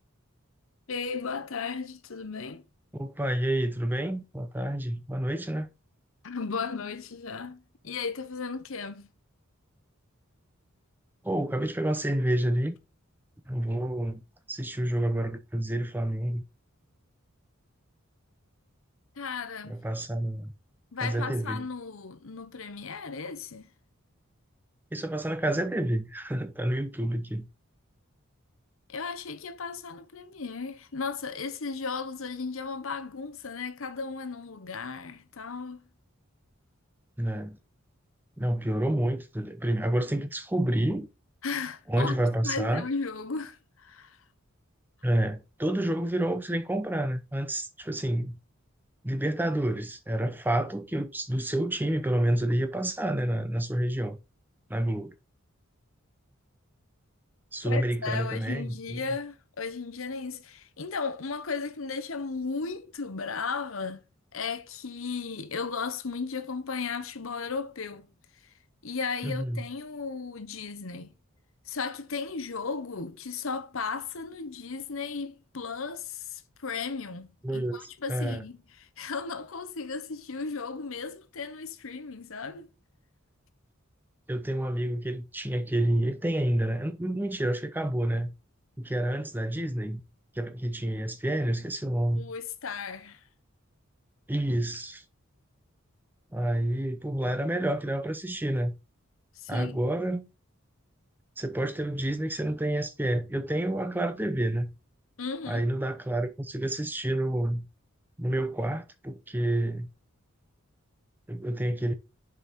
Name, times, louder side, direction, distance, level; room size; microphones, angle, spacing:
voice 1, 0.9-2.6 6.2-9.1 19.2-19.8 20.9-23.7 28.9-35.8 41.4-42.2 42.4-44.2 57.6-64.0 64.3-68.1 68.8-71.1 71.7-82.7 92.1-93.2 99.4-99.8 105.2-105.6, left 4 dB, 75° left, 1.0 m, -35 dB
voice 2, 2.9-5.7 11.2-12.8 13.5-14.2 14.5-16.4 19.7-20.5 21.0-21.7 24.9-27.5 37.2-37.6 38.4-41.1 41.9-42.8 45.0-48.4 49.0-54.2 54.7-55.1 57.5-59.0 69.2-69.7 77.4-77.8 78.1-78.4 84.3-88.3 88.8-90.0 90.3-92.3 94.3-95.0 96.3-98.8 99.5-100.3 101.4-104.7 105.5-107.7 108.2-109.9 111.3-111.9, right 1 dB, 10° right, 0.6 m, -29 dB
7.1 x 5.5 x 4.1 m
head